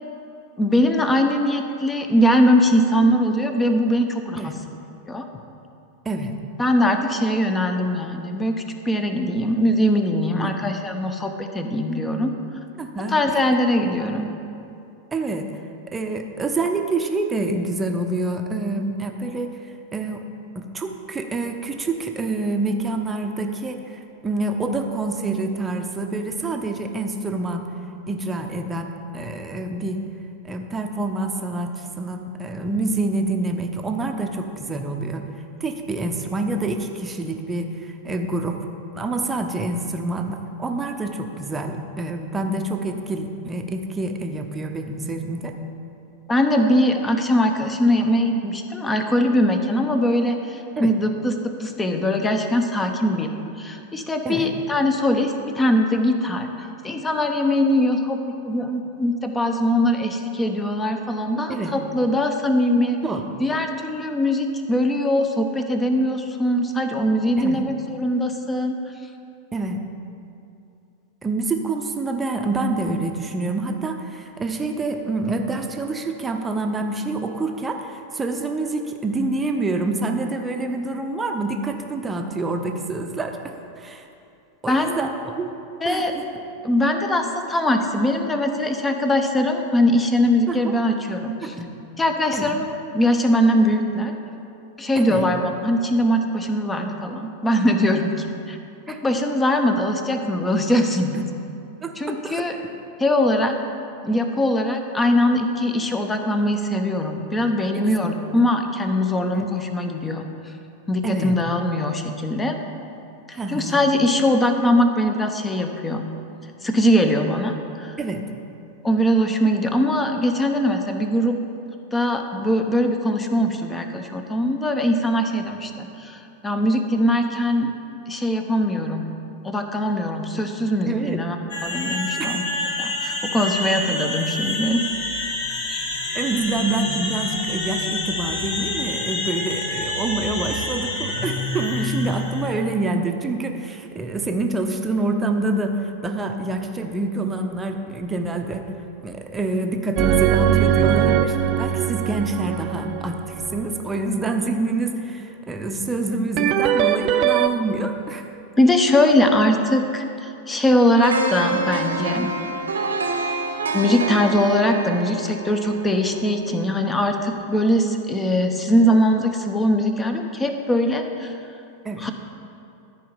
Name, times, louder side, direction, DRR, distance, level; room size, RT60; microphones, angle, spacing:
voice 1, 0.6-4.5 5.1-5.2 6.6-8.5 8.8-12.3 13.1-14.3 46.3-53.3 53.6-63.0 63.4-68.7 84.7-85.0 85.8-86.1 86.6-91.5 92.0-92.6 92.9-94.1 94.8-98.6 98.9-101.3 102.0-102.6 103.0-103.5 104.0-110.2 110.9-112.6 113.3-116.1 116.6-118.0 118.8-121.4 121.9-127.7 128.1-129.1 129.4-131.4 131.6-132.4 132.7-134.8 135.7-135.8 158.6-162.3 163.7-171.4 172.0-172.1, left 1 dB, 15° left, 5 dB, 0.8 m, -21 dB
voice 2, 10.4-10.7 12.8-13.4 15.1-15.5 15.9-19.5 19.9-20.2 20.5-27.7 28.1-30.0 30.4-35.2 35.6-38.7 38.9-45.5 50.8-50.9 54.2-54.5 61.5-61.7 63.0-63.2 67.4-67.6 69.5-69.8 71.2-83.4 83.8-84.1 84.6-85.5 85.8-86.2 90.5-90.7 91.4-91.7 92.3-92.5 95.0-95.2 98.9-99.0 101.8-102.4 107.7-108.1 109.3-109.5 111.0-111.3 113.4-113.8 118.0-118.2 130.9-131.2 132.2-132.3 136.1-148.7 149.0-158.2 171.8-172.1, right 2 dB, 15° right, 4 dB, 0.8 m, -27 dB
sound 1, 131.5-142.5, left 2 dB, 50° left, 1.6 m, -27 dB
sound 2, 150.0-154.0 156.4-157.5, right 11 dB, 40° right, 0.4 m, -21 dB
sound 3, 161.0-167.0 167.4-167.5, right 2 dB, 75° right, 0.9 m, -27 dB
13.0 x 4.8 x 5.4 m, 2.7 s
figure-of-eight pair, 90°, 0 cm